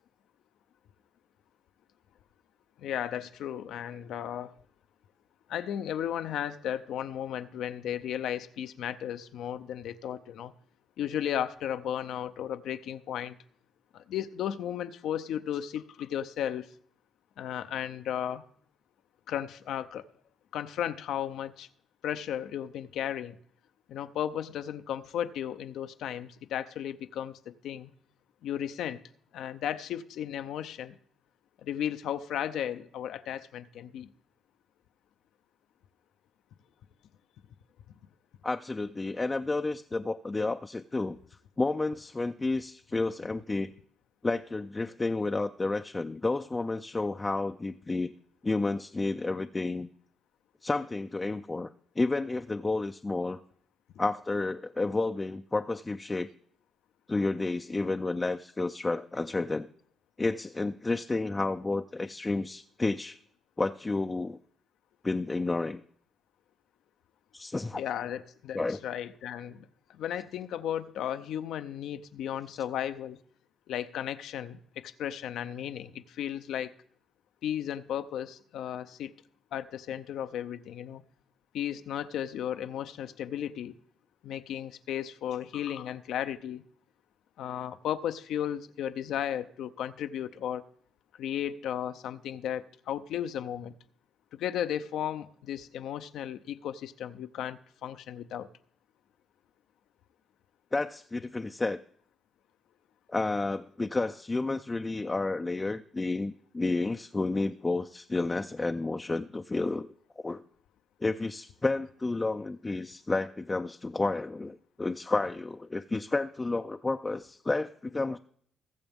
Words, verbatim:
Yeah, that's true. And uh, I think everyone has that one moment when they realize peace matters more than they thought, you know, usually after a burnout or a breaking point. Uh, these, those moments force you to sit with yourself uh, and uh, conf- uh, co- confront how much pressure you've been carrying. You know, purpose doesn't comfort you in those times, it actually becomes the thing you resent. And that shifts in emotion reveals how fragile our attachment can be. Absolutely. And I've noticed the, bo- the opposite too. Moments when peace feels empty, like you're drifting without direction. Those moments show how deeply humans need everything, something to aim for. Even if the goal is small, after evolving, purpose gives shape to your days, even when life feels short- uncertain. It's interesting how both extremes teach what you've been ignoring. Yeah, that's Sorry. that's right. And when I think about uh, human needs beyond survival, like connection, expression, and meaning, it feels like peace and purpose uh, sit at the center of everything. You know, peace nurtures your emotional stability, making space for healing and clarity. Uh, purpose fuels your desire to contribute or create uh, something that outlives the moment. Together, they form this emotional ecosystem you can't function without. That's beautifully said. Uh, because humans really are layered being beings who need both stillness and motion to feel whole. If you spend too long in peace, life becomes too quiet to inspire you. If you spend too long with purpose, life becomes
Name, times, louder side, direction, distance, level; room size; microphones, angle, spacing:
voice 1, 2.8-4.5 5.5-10.5 11.0-13.4 13.9-16.7 17.4-18.4 19.3-20.1 20.5-21.7 22.0-23.4 23.9-27.9 28.4-29.0 29.3-31.0 31.6-34.1 67.7-73.2 73.7-76.7 77.4-79.1 79.5-81.0 81.5-83.8 84.2-86.6 87.4-90.6 91.2-93.7 94.3-98.5, left 10 dB, 80° left, 0.5 m, -35 dB
voice 2, 38.4-41.2 41.6-43.7 44.2-48.1 48.4-49.9 50.6-51.7 52.0-53.4 54.0-56.3 57.1-59.7 60.2-63.2 63.6-64.4 65.0-65.8 67.3-67.8 68.5-68.8 100.7-101.8 103.1-109.9 110.2-110.4 111.0-118.2, left 3 dB, 20° left, 0.4 m, -31 dB
20.0 x 7.0 x 3.5 m
cardioid pair, 90°, 0 cm